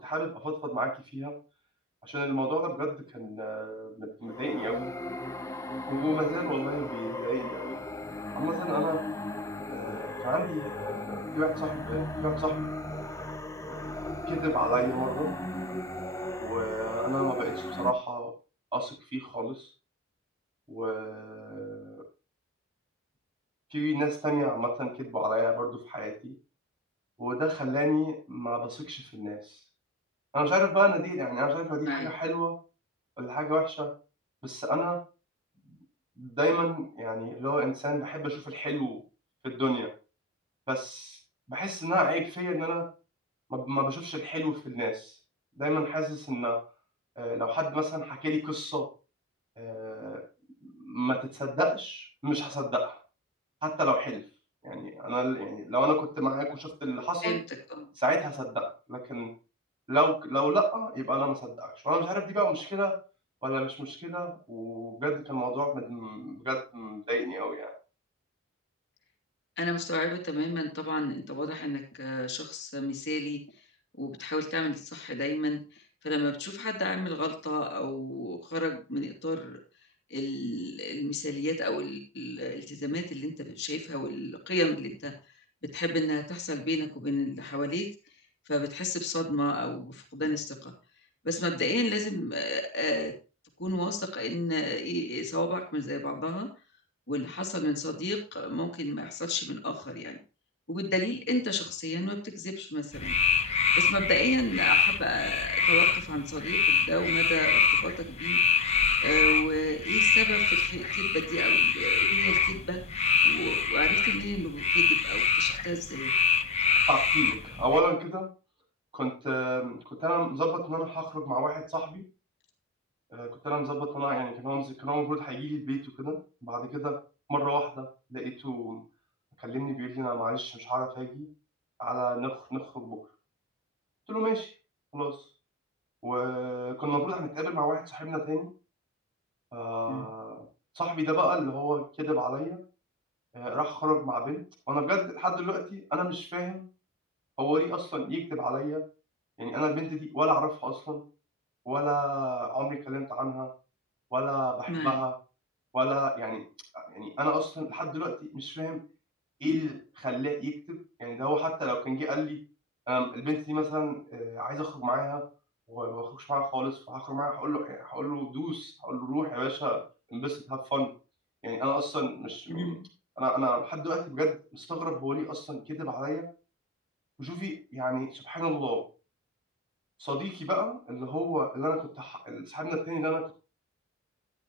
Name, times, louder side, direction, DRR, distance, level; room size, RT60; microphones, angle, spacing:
voice 1, 0.0-1.3 2.0-4.9 5.9-7.8 8.3-9.0 9.7-12.7 13.6-13.8 14.3-15.4 16.4-18.3 18.7-19.7 20.7-22.0 23.7-26.3 27.2-29.6 30.3-32.5 33.2-33.9 34.4-35.0 36.2-39.0 39.4-39.9 40.7-41.2 41.5-42.9 43.5-45.1 45.6-46.6 47.2-48.8 49.6-50.2 50.9-53.0 53.6-54.2 54.6-57.4 58.0-59.3 59.9-62.9 63.4-67.7 116.8-118.3 118.9-122.0 123.1-126.9 127.3-128.8 129.4-131.3 131.8-133.0 134.1-134.5 134.9-135.2 136.0-138.5 139.5-140.4 140.7-142.6 143.3-144.4 144.7-146.6 147.4-148.8 149.4-151.0 151.6-153.5 154.1-155.1 155.7-156.4 156.7-158.8 159.4-162.4 162.9-165.2 165.7-169.8 170.1-170.9 171.4-172.7 173.2-176.2 177.2-178.8 180.0-183.3, equal, 25° right, 0 dB, 6.7 m, -30 dB
Power to my soul, 4.3-17.9, left 1 dB, 15° left, 0.8 m, -36 dB
voice 2, 69.6-73.4 74.0-79.6 80.1-85.1 85.7-87.9 88.5-90.7 91.2-93.1 93.6-96.5 97.1-100.2 100.7-103.1 103.8-108.4 109.0-112.8 113.2-116.1 139.9-140.1 154.7-155.0 172.5-172.9, left 1 dB, 60° left, 2 dB, 2.8 m, -32 dB
sound 1, 102.9-117.8, left 6 dB, 30° left, 1.2 m, -25 dB
14.0 x 10.5 x 3.1 m, 0.31 s
head